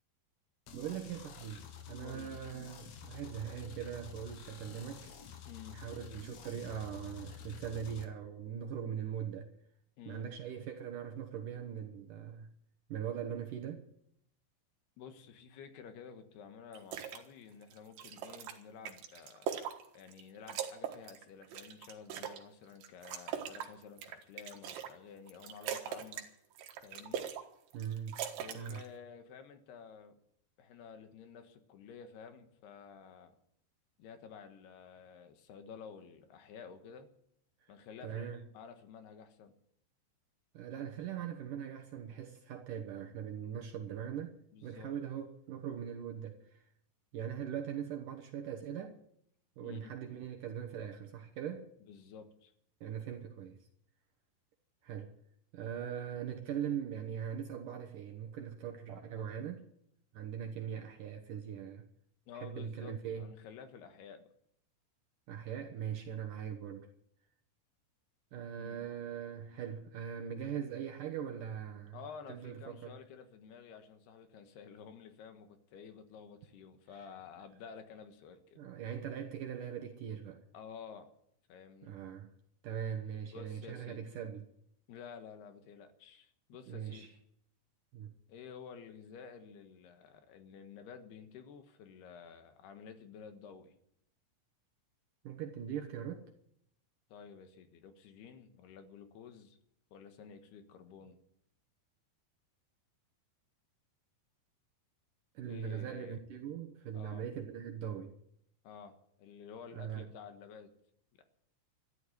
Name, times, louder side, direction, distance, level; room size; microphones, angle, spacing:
sound 1, 0.7-8.0, left 8 dB, 55° left, 2.0 m, -50 dB
voice 1, 0.7-5.1 5.7-9.5 10.1-12.5 12.9-13.8 27.7-28.2 28.5-28.8 38.0-38.4 40.5-44.3 44.6-46.4 47.1-49.0 49.6-51.7 52.8-53.6 54.8-55.1 55.5-59.6 60.1-61.9 62.4-63.3 65.3-66.9 68.3-72.0 72.3-73.0 78.6-80.4 81.8-82.3 82.6-84.5 86.7-87.1 87.9-88.1 95.2-96.3 105.4-108.1 109.7-110.1, right 8 dB, 65° right, 2.2 m, -41 dB
voice 2, 2.0-2.3 5.5-5.8 10.0-10.3 15.0-19.6 19.9-26.3 26.8-27.2 28.3-30.2 30.6-33.3 34.0-37.1 37.7-39.5 44.5-44.9 49.6-49.9 51.9-52.5 62.3-64.3 68.6-68.8 71.9-78.6 80.5-81.1 81.5-81.9 83.3-84.0 84.9-87.2 88.3-93.7 97.1-99.6 99.9-101.2 105.4-106.2 106.9-107.3 108.6-110.7, left 6 dB, 75° left, 3.3 m, -51 dB
sound 2, 16.7-17.2 17.6-20.2 20.5-22.4 22.8-24.9 25.3-26.3 26.6-27.5 27.7-28.9, right 9 dB, 85° right, 3.8 m, -41 dB
14.0 x 11.5 x 8.5 m
omnidirectional pair, 4.9 m